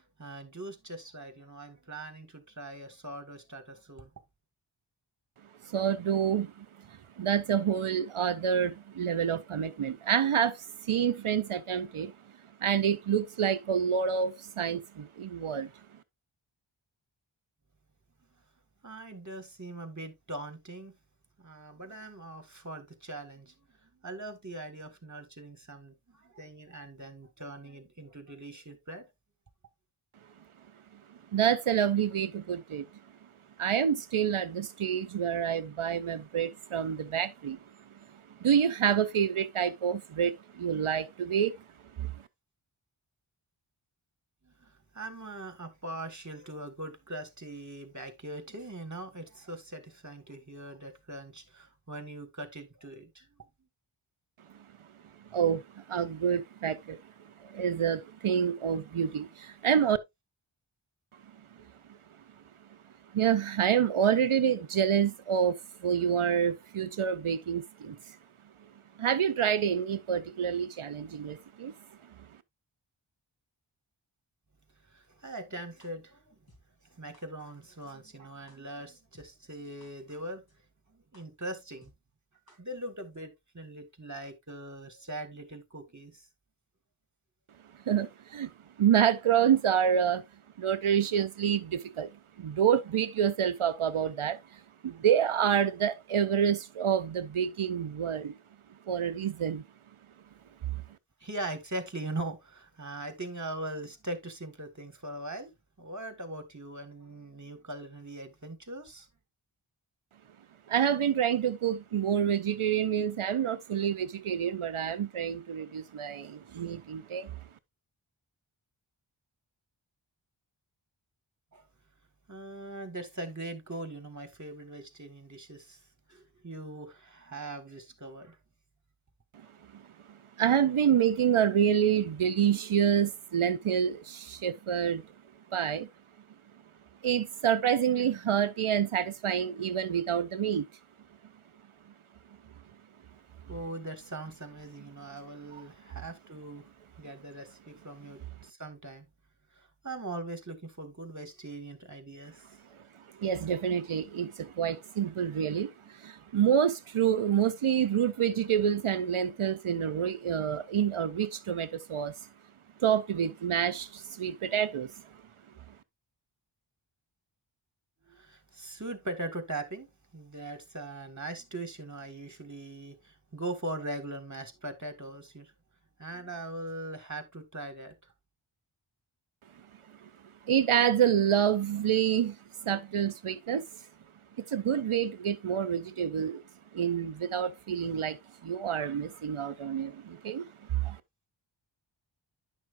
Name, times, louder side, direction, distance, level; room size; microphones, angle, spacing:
voice 1, 0.0-4.1 18.8-21.0 21.4-29.1 44.4-53.3 74.8-76.4 76.8-80.4 80.9-81.9 82.5-86.3 101.2-109.1 121.5-121.7 122.3-128.4 143.5-146.7 147.0-149.1 149.5-152.6 168.0-169.9 170.1-175.5 176.0-178.1, right 2 dB, 35° right, 1.8 m, -41 dB
voice 2, 5.6-6.7 7.2-12.1 12.6-15.7 31.3-32.9 33.6-37.6 38.4-41.5 42.0-42.1 55.3-57.0 57.4-60.0 63.1-68.2 69.0-71.7 87.9-88.5 88.8-90.2 90.6-92.1 92.4-98.3 98.9-99.6 110.7-117.3 129.7-129.8 130.4-135.0 135.5-135.9 137.0-140.7 153.2-162.1 162.8-164.9 180.0-180.1 180.5-182.4 182.6-183.6 184.4-186.4 186.7-191.0, right 8 dB, 80° right, 0.7 m, -27 dB
sound 1, 75.8-75.9 76.5-76.6 77.1-77.2 77.8-77.9 78.5-78.6 79.1-79.2 79.8-79.9 80.5-80.6 81.1-81.2 81.8-81.9 82.5-82.6 83.1-83.2, left 2 dB, 45° left, 3.5 m, -59 dB
10.5 x 6.1 x 2.5 m
wide cardioid pair, 45°, 49 cm